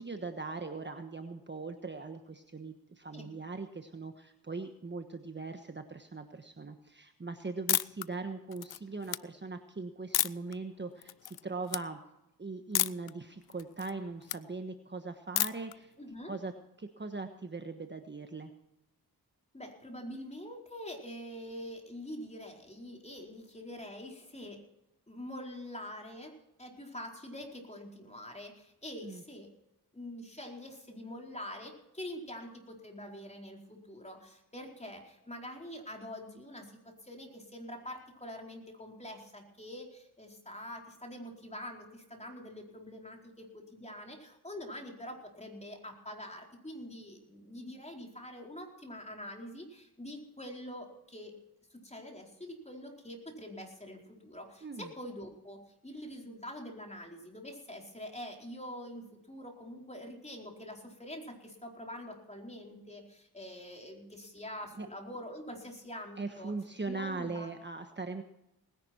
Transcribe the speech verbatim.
consiglio da dare, ora andiamo un po' oltre alle questioni Sì. familiari che sono poi molto diverse da persona a persona, ma se dovessi dare un consiglio a una persona che in questo momento si trova i in una difficoltà e non sa bene cosa fare, Mh-mh. cosa che cosa ti verrebbe da dirle? Beh, probabilmente, ehm, gli direi e gli chiederei se mollare è più facile che continuare e Mh. se, mhmm, scegliesse di mollare, che rimpianti potrebbe avere nel futuro. Perché magari ad oggi una situazione che sembra particolarmente complessa, che, ehm, sta ti sta demotivando, ti sta dando delle problematiche quotidiane, un domani però potrebbe appagarti. Quindi gli direi di fare un'ottima analisi di quello che succede adesso e di quello che potrebbe essere il futuro. Se Mh. poi dopo il risultato dell'analisi dovesse essere: "Eh, io in futuro comunque ritengo che la sofferenza che sto provando attualmente, ehm, che sia sul È lavoro o in qualsiasi è ambito, non" funzionale a stare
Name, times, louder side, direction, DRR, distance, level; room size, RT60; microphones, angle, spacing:
voice 1, 0.0-12.0 12.4-15.9 16.3-18.5 29.0-29.2 54.6-54.9 64.8-64.9 66.2-68.2, right 3 dB, 30° right, 7 dB, 1.3 m, -40 dB
sound 1, 7.7-8.1 8.5-9.2 10.1-10.5 11.0-11.4 11.7-11.8 12.7-13.1 13.5-14.4 15.4-15.7, left 13 dB, 70° left, 0.5 m, -31 dB
voice 2, 16.0-16.3 19.5-24.6 25.1-29.5 29.9-51.3 51.7-66.5 66.9-67.5, left 1 dB, 15° left, 1 dB, 4.4 m, -45 dB
19.5 x 10.5 x 4.4 m, 0.86 s
cardioid pair, 55°, 39 cm